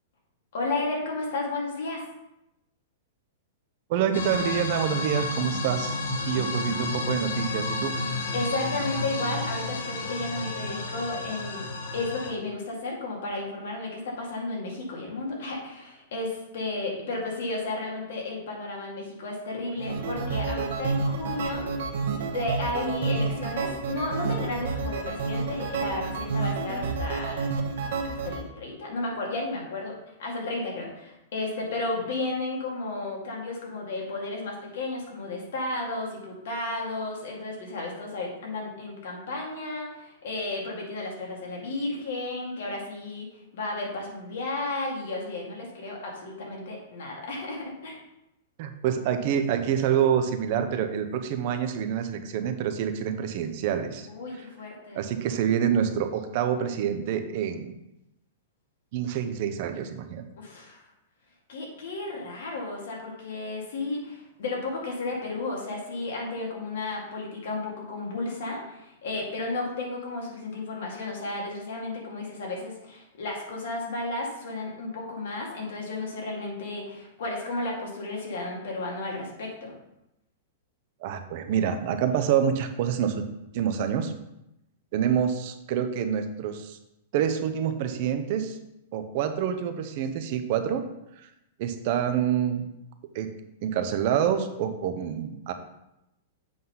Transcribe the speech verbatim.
Hola, Eder, ¿cómo estás? Buenos días. Hola, ¿qué tal, Viridiana? Buenos días, ¿cómo estás? Aquí yo pues viendo un poco de noticias, ¿y tú? Exactamente igual, ahorita estoy leyendo mi periódico, en- es lo que me gusta hacer como para informarme de qué está pasando en México y el mundo. Este, pero pues sí, o sea, realmente el panorama en México es terrible porque ahorita en junio de, hay elecciones, no, no tan grandes como de presidente, la presidenta va a estar hasta, hasta el treinta, no me acuerdo, ya ni me acuerdo, hasta el treinta creo. Este, pero vienen como cambios como de poderes más pequeños, como de estados, diputados, entonces pues sabes, todos ahí andan en campaña, eh, prometiendo las perlas de la Virgen, que ahora sí va a haber paz mundial, y yo sí, no les creo absolutamente nada. Pues aquí, aquí es algo similar, pero el próximo año se vienen las elecciones, pero sí elecciones presidenciales. Uy, qué fuerte. Así que se viene nuestro octavo presidente en quince y dieciséis años, imagínate. Uf. Qué, qué raro, o sea, porque sí, de lo poco que sé de Perú, o sea, sí han tenido como una política un poco convulsa, eh, pero no tengo como suficiente información, o sea, desgraciadamente, como dices, a veces las cosas malas suenan un poco más, entonces yo no sé realmente cuál es como la postura del ciudadano peruano al respecto. Ah, pues mira, acá han pasado muchas cosas en los últimos años. Tenemos, creo que nuestros tres últimos presidentes, o cuatro últimos presidentes, sí, cuatro, están eh, encarcelados o con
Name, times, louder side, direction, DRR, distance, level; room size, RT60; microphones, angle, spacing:
voice 1, 0.5-2.0 8.3-11.7 11.9-21.8 22.3-27.5 28.2-43.3 43.5-48.0 54.1-55.1 60.4-60.8 61.5-79.7, left 2 dB, 65° left, -1 dB, 2.2 m, -33 dB
voice 2, 3.9-8.0 48.6-54.5 54.9-57.7 58.9-60.3 81.0-83.2 83.5-84.1 84.9-86.8 87.1-88.6 88.9-90.9 91.2-91.3 91.6-92.7 93.1-93.3 93.6-95.5, right 8 dB, 35° right, 8 dB, 0.6 m, -27 dB
sound 1, 4.1-12.3, left 3 dB, 90° left, 1.1 m, -31 dB
sound 2, 19.8-28.4, right 4 dB, 55° right, 1.1 m, -30 dB
7.7 x 3.8 x 5.6 m, 0.87 s
supercardioid pair, 175°, 0 cm